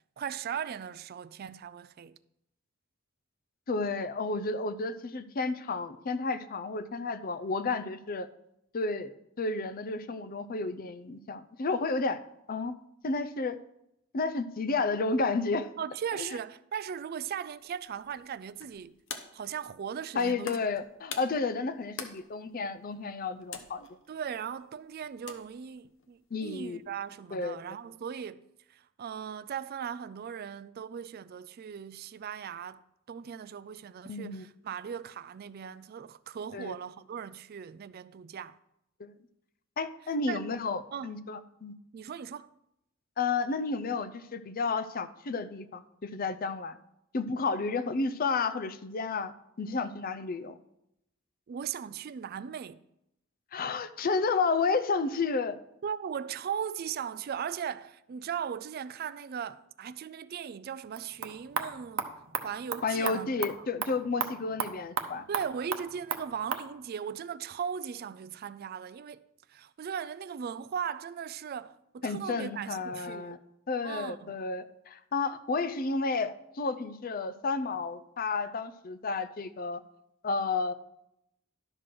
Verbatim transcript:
快十二点的时候天才会黑。对，哦，我觉得，我觉得其实天长，天太长或者天太短，我感觉是对对人的这个生物钟会有一点影响。其实我会有点啊，现在是现在是几点的这种感觉。哦，确实，但是如果夏天天长的话，你感觉自己好像活的时间哎，都长。对，啊，对对对，那肯定是比冬天冬天要这种好一点。对，然后冬天你就容易抑抑郁抑郁，啊什么的，然对，后所以，嗯、在芬兰很多人都会选择去西班牙，冬天的时候会选择去嗯，马略卡那边，可可火对了，好多人去那边度假。对。哎，那你有没那，有？啊，你嗯，说，嗯，你说你说。呃，那你有没有就是比较想去的地方？就是在将来就不考虑任何预算啊或者时间啊，你就想去哪里旅游？我想去南美。真的吗？我也想去。对，我超级想去，而且你知道，我之前看那个，哎，就那个电影叫什么《寻梦环游记》啊？环游记，就就墨西哥那边是吧？对，我一直记得那个亡灵节，我真的超级想去参加的，因为我就感觉那个文化真的是我特别很震感兴趣。撼。对嗯，对啊，我也是因为作品是三毛，他当时在这个呃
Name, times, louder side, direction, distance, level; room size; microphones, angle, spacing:
voice 1, 0.2-2.2 15.8-18.9 19.3-20.5 24.1-28.4 28.7-38.6 40.3-40.4 40.9-41.1 41.9-42.5 51.5-52.8 55.8-62.1 62.4-63.4 65.3-69.2 69.5-73.4 73.8-74.4, right 8 dB, 50° right, 0.3 m, -38 dB
voice 2, 3.7-8.3 8.7-9.1 9.4-12.2 12.5-12.7 13.0-13.6 14.1-15.7 16.2-16.4 20.1-23.9 26.3-26.8 27.3-27.6 34.1-34.5 36.5-36.8 39.0-39.2 39.8-41.7 43.2-46.8 47.1-49.3 49.6-50.6 53.5-55.6 62.8-65.2 72.0-73.4 73.7-79.8 80.2-80.7, left 4 dB, 45° left, 0.5 m, -31 dB
sound 1, 17.4-27.1, left 5 dB, 65° left, 0.9 m, -48 dB
sound 2, 60.8-66.7, right 6 dB, 75° right, 0.8 m, -36 dB
11.5 x 4.7 x 6.0 m
head